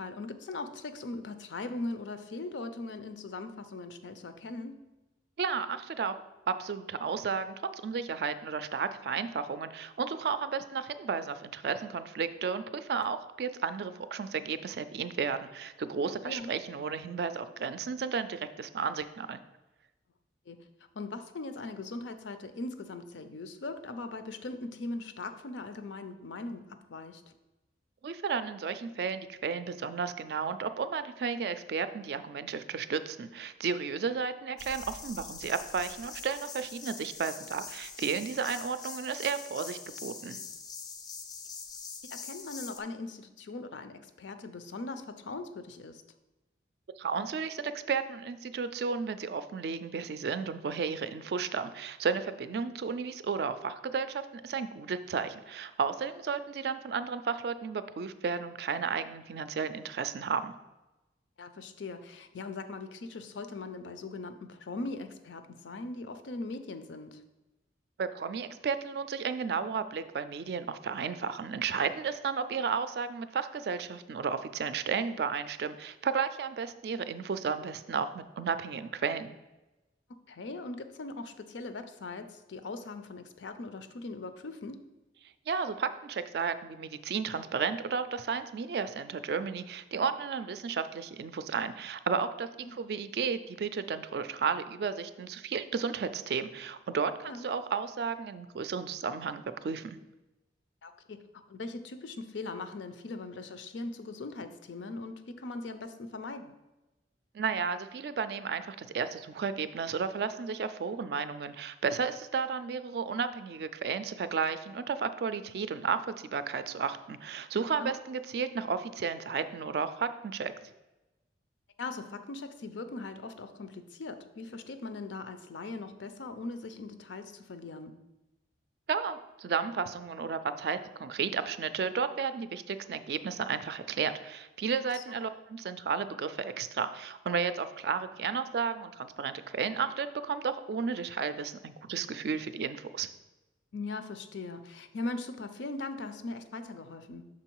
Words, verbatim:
Und gibt es denn auch Tricks, um Übertreibungen oder Fehldeutungen in Zusammenfassungen schnell zu erkennen? Klar, achte da auf absolute Aussagen trotz Unsicherheiten oder starke Vereinfachungen und suche auch am besten nach Hinweisen auf Interessenkonflikte und prüfe auch, ob jetzt andere Forschungsergebnisse erwähnt werden. So große Ja. Versprechen ohne Hinweise auf Grenzen sind ein direktes Warnsignal. Okay. Und was, wenn jetzt eine Gesundheitsseite insgesamt seriös wirkt, aber bei bestimmten Themen stark von der allgemeinen Meinung abweicht? Prüfe dann in solchen Fällen die Quellen besonders genau und ob unabhängige Experten die Argumente unterstützen. Seriöse Seiten erklären offen, warum sie abweichen und stellen auch verschiedene Sichtweisen dar. Fehlen diese Einordnungen, ist eher Vorsicht geboten. Wie erkennt man denn, ob eine Institution oder ein Experte besonders vertrauenswürdig ist? Vertrauenswürdig sind Experten und Institutionen, wenn sie offenlegen, wer sie sind und woher ihre Infos stammen. So eine Verbindung zu Unis oder auch Fachgesellschaften ist ein gutes Zeichen. Außerdem sollten sie dann von anderen Fachleuten überprüft werden und keine eigenen finanziellen Interessen haben. Ja, verstehe. Ja, und sag mal, wie kritisch sollte man denn bei sogenannten Promi-Experten sein, die oft in den Medien sind? Bei Promi-Experten lohnt sich ein genauerer Blick, weil Medien oft vereinfachen. Entscheidend ist dann, ob ihre Aussagen mit Fachgesellschaften oder offiziellen Stellen übereinstimmen. Vergleiche am besten ihre Infos am besten auch mit unabhängigen Quellen. Okay, und gibt es denn auch spezielle Websites, die Aussagen von Experten oder Studien überprüfen? Ja, so Faktencheck-Seiten wie Medizin Transparent oder auch das Science Media Center Germany, die ordnen dann wissenschaftliche Infos ein. Aber auch das I Q W I G, die bietet dann neutrale Übersichten zu vielen Gesundheitsthemen. Und dort kannst du auch Aussagen in einem größeren Zusammenhang überprüfen. Ja, okay. Und welche typischen Fehler machen denn viele beim Recherchieren zu Gesundheitsthemen und wie kann man sie am besten vermeiden? Naja, also viele übernehmen einfach das erste Suchergebnis oder verlassen sich auf Forenmeinungen. Besser ist es da dann, mehrere unabhängige Quellen zu vergleichen und auf Aktualität und Nachvollziehbarkeit zu achten. Suche am besten gezielt nach offiziellen Seiten oder auch Faktenchecks. Ja, so Faktenchecks, die wirken halt oft auch kompliziert. Wie versteht man denn da als Laie noch besser, ohne sich in Details zu verlieren? Ja, Zusammenfassungen oder was heißt Konkretabschnitte, dort werden die wichtigsten Ergebnisse einfach erklärt. Viele Ach Seiten so. erläutern zentrale Begriffe extra. Und wer jetzt auf klare Kernaussagen und transparente Quellen achtet, bekommt auch ohne Detailwissen ein gutes Gefühl für die Infos. Ja, verstehe. Ja, Mensch, super. Vielen Dank, da hast du mir echt weitergeholfen.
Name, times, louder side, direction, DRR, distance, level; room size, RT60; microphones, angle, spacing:
voice 1, 0.0-4.7 16.2-16.6 20.5-20.7 20.9-27.2 38.5-38.6 42.0-46.0 61.4-67.2 80.3-84.9 92.6-92.8 97.3-97.5 100.8-106.5 117.8-117.9 121.8-128.0 134.9-135.0 143.7-147.2, left 3 dB, 90° left, 10 dB, 0.5 m, -40 dB
voice 2, 5.4-6.2 6.5-7.5 7.8-19.4 28.0-40.4 47.0-60.5 68.0-79.3 85.5-100.0 107.3-120.7 128.9-143.1, right 6 dB, 60° right, 12 dB, 0.3 m, -33 dB
sound 1, 34.6-42.8, left 5 dB, 20° left, 0.3 m, -44 dB
6.1 x 3.8 x 4.5 m, 1.0 s
head